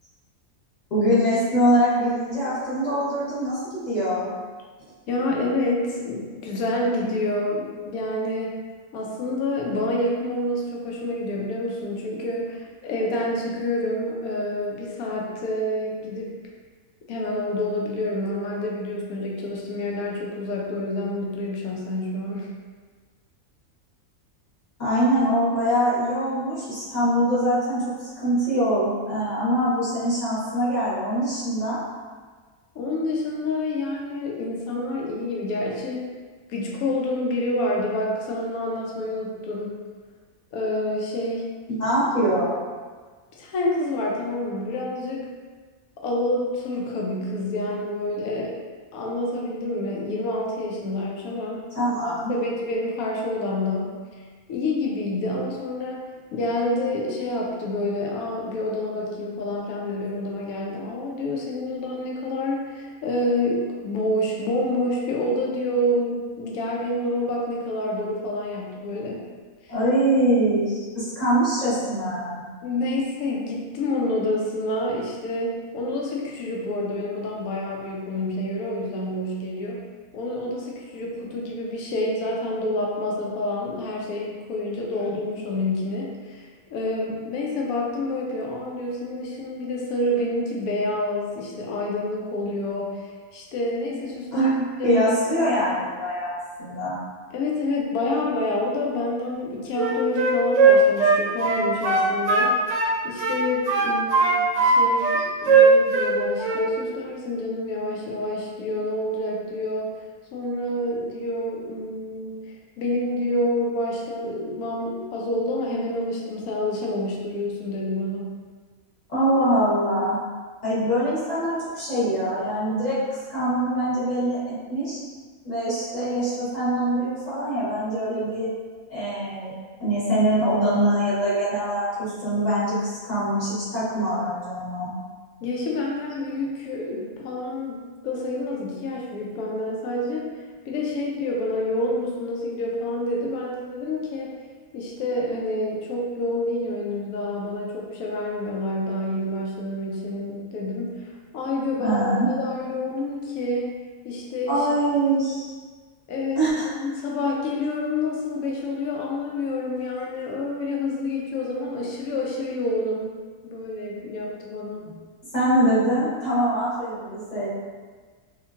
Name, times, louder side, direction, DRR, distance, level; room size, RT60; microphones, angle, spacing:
voice 1, 0.9-3.6 3.8-4.3 24.8-27.8 28.2-31.8 41.8-42.6 51.7-52.3 69.7-72.4 94.3-97.0 119.1-120.2 120.6-125.0 125.4-128.5 128.9-129.5 129.8-134.9 151.8-152.3 154.5-155.5 156.4-156.7 165.3-167.5, right 1 dB, 35° left, -11 dB, 1.0 m, -23 dB
voice 2, 5.1-8.6 8.9-16.3 17.1-22.5 32.7-36.0 36.5-39.8 40.5-41.5 43.3-45.3 46.0-48.5 48.9-51.6 52.0-53.9 54.5-56.0 56.3-69.2 69.6-69.7 72.6-79.8 80.1-94.5 94.8-95.1 95.3-95.7 97.3-110.0 110.3-118.3 135.4-137.8 138.0-140.3 140.7-144.3 144.7-153.7 154.0-154.6 156.1-163.2 163.4-165.0, left 1 dB, 85° left, -2 dB, 1.0 m, -28 dB
Wind instrument woodwind instrument, 99.7-102.9 103.2-104.8 105.0-106.1 106.4-106.7, right 4 dB, 70° right, 0.9 m, -19 dB
2.9 x 2.5 x 2.4 m, 1.5 s
omnidirectional pair, 1.5 m